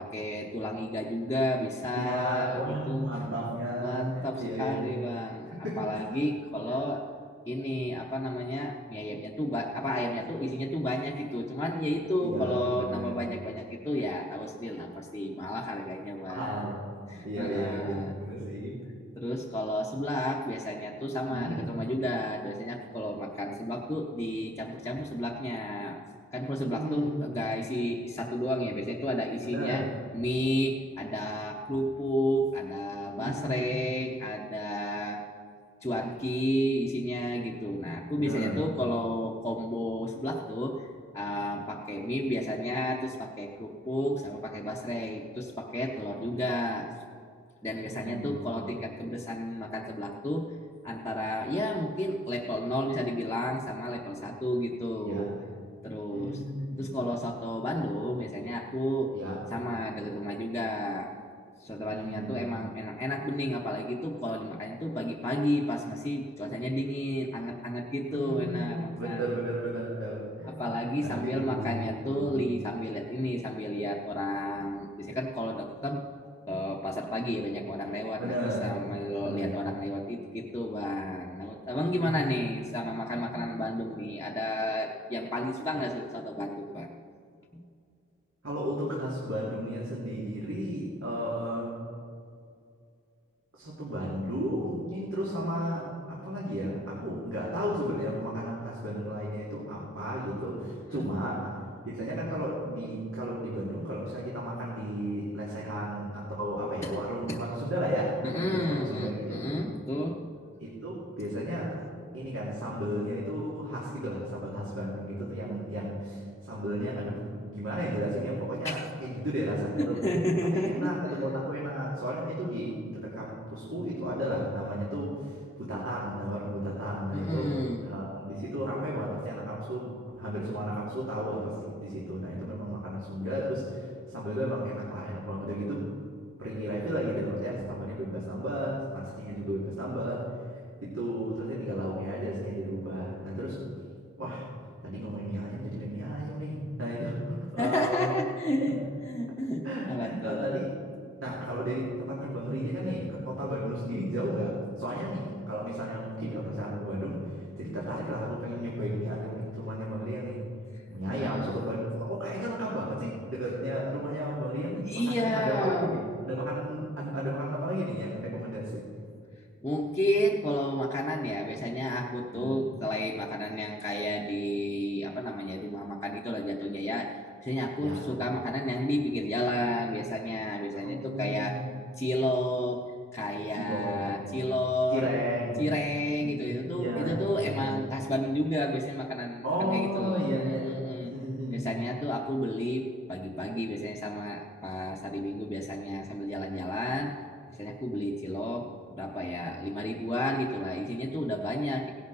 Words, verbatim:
pakai tulang iga juga bisa. Ya, gitu. Mantapnya. Mantap sekali bang. Apalagi kalau ini apa namanya mie ayamnya tuh apa ayamnya tuh isinya tuh banyak gitu. Cuman ya itu ya, kalau nambah banyak-banyak itu ya tahu sendiri lah pasti malah harganya bang. Ah, iya, iya, iya. Terus kalau seblak biasanya tuh sama dekat rumah juga. Biasanya kalau makan seblak tuh dicampur-campur seblaknya. Kan kalau seblak tuh gak isi satu doang ya, biasanya tuh ada isinya mie, ada kerupuk, ada basreng, ada cuanki isinya gitu. Nah aku biasanya tuh kalau combo seblak tuh uh, pakai mie biasanya, terus pakai kerupuk sama pakai basreng, terus pakai telur juga. Dan biasanya tuh kalau tingkat kepedesan makan seblak tuh antara ya mungkin level nol bisa dibilang sama level satu gitu ya. Terus terus kalau soto Bandung biasanya aku ya. sama dari rumah juga. Soto Bandungnya tuh emang enak-enak bening, apalagi tuh kalau dimakannya tuh pagi-pagi pas masih cuacanya dingin, anget-anget gitu enak. Bener bener bener bener. Apalagi sambil makannya tuh li sambil lihat ini sambil lihat orang. Biasanya kan kalau deket ke pasar pagi banyak orang lewat, terus sama lihat orang lewat itu gitu bang. Abang gimana nih sama makan makanan Bandung nih? Ada yang paling suka nggak soto Bandung bang? Kalau untuk khas Bandungnya sendiri, uh, soto Bandung ini terus sama apa lagi ya? Aku nggak tahu sebenarnya makanan khas Bandung lainnya itu apa gitu. Cuma biasanya kan kalau di kalau di Bandung kalau misalnya kita makan di lesehan atau apa ya warung warung Sunda lah ya. Mm-hmm. Tuh. Biasanya ini kan sambelnya itu khas gitu lah, sambal khas Bandung gitu tuh yang yang sambelnya kan gimana ya jelasinnya, pokoknya kayak gitu deh rasanya. Enak, buat aku enak. Soalnya itu di dekat kampusku itu ada lah namanya tuh Butatan, nama warung Butatan. Nah, itu uh, di situ ramai banget anak kampusku, hampir semua anak kampusku tahu pasti di situ. Nah itu memang makanan Sunda, terus sambelnya memang enak lah, enak banget udah gitu. Perigira itu lagi deh, maksudnya sambalnya bebas sambal, nasinya juga bebas sambal. Itu terusnya tinggal lauknya aja sih dirubah. Nah terus wah tadi ngomongin mie ayam jadi mie ayam nih. Nah itu nah, tadi nah kalau dari tempatnya Bang Rija kan nih ke kota Bandung sendiri jauh nggak? Soalnya nih kalau misalnya mungkin kalau misalnya ke Bandung jadi tertarik lah aku pengen nyobain mie ayam nih rumahnya Bang Rija nih. Mie ayam soto Bandung. Aku kayaknya lengkap banget sih dekatnya rumahnya Bang Rija. Iya. Ada ada makan ada, ada makan apa lagi nih yang rekomendasi? Mungkin kalau makanan ya biasanya aku tuh selain makanan yang kayak di apa namanya rumah makan itu lah jatuhnya ya, biasanya aku ya. suka makanan yang di pinggir jalan biasanya biasanya tuh kayak cilok, kayak cilok, cireng, cireng gitu itu tuh ya. itu tuh emang khas Bandung juga biasanya makanan oh, kayak gitu. Iya, iya. Biasanya tuh aku beli pagi-pagi biasanya sama pas hari Minggu biasanya sambil jalan-jalan biasanya aku beli cilok berapa ya lima ribuan gitu lah, isinya tuh udah banyak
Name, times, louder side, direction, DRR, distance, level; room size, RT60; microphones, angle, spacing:
voice 1, 0.0-3.1 3.8-7.1 7.5-16.6 17.1-18.1 19.2-26.0 26.3-29.9 30.1-35.2 35.8-40.9 41.1-46.9 47.6-50.4 50.8-55.3 55.8-56.4 56.8-59.1 59.5-61.1 61.6-69.2 70.4-76.0 76.5-86.9 87.5-87.6 100.9-101.1 106.8-106.9 107.3-107.4 108.2-110.2 118.6-118.9 119.8-121.2 127.1-127.8 147.6-148.8 149.0-150.6 161.1-161.6 164.9-166.0 169.6-177.2 177.4-181.6 181.9-182.8 183.1-185.1 185.6-191.1 191.5-197.2 197.5-201.9, equal, 15° left, -3 dB, 0.7 m, -32 dB
voice 2, 2.0-4.8 5.5-5.8 12.2-13.2 16.3-16.8 17.2-18.8 21.3-21.6 26.6-27.4 29.4-29.9 33.1-33.7 38.2-38.6 47.8-48.4 55.0-55.3 56.1-57.0 59.1-59.4 61.8-62.4 68.1-72.3 78.2-78.7 79.2-79.6 81.9-82.5 88.4-91.9 93.5-109.4 110.6-111.8 112.1-120.0 120.5-127.5 127.8-129.9 130.2-135.8 136.4-140.2 140.8-143.6 144.2-144.5 144.8-148.1 148.6-148.7 149.6-150.7 151.2-160.4 160.9-166.0 166.2-168.8 172.3-172.6 177.8-178.0 180.7-181.8 183.5-184.4 184.9-185.7 186.2-187.7 189.4-190.7 191.0-191.7, equal, 80° right, -6 dB, 2.5 m, -33 dB
17.5 x 11.0 x 4.0 m, 2.3 s
head